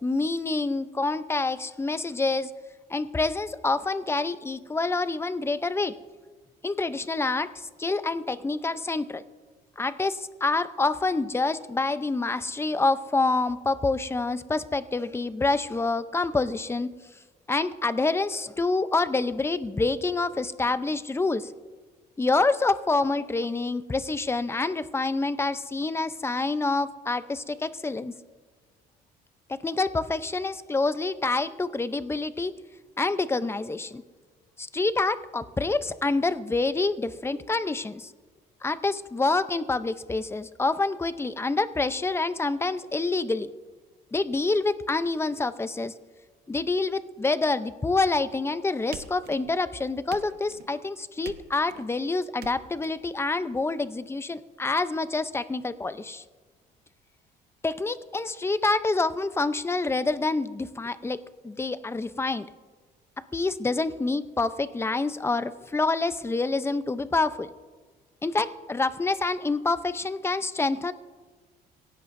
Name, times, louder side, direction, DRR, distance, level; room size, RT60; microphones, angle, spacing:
voice 1, 0.0-2.5 2.9-5.9 6.6-9.2 9.8-16.9 17.5-21.5 22.2-28.1 29.5-32.5 33.0-34.0 34.6-38.1 38.6-43.5 44.1-45.9 46.5-56.2 57.6-62.5 63.3-67.5 68.2-70.9, left 3 dB, 15° left, 13 dB, 0.7 m, -27 dB
sound 1, 48.9-49.7 50.1-50.7 51.2-51.9 52.4-52.9, right 9 dB, 70° right, 1.2 m, -44 dB
27.5 x 16.5 x 2.7 m, 1.4 s
cardioid pair, 110°, 17 cm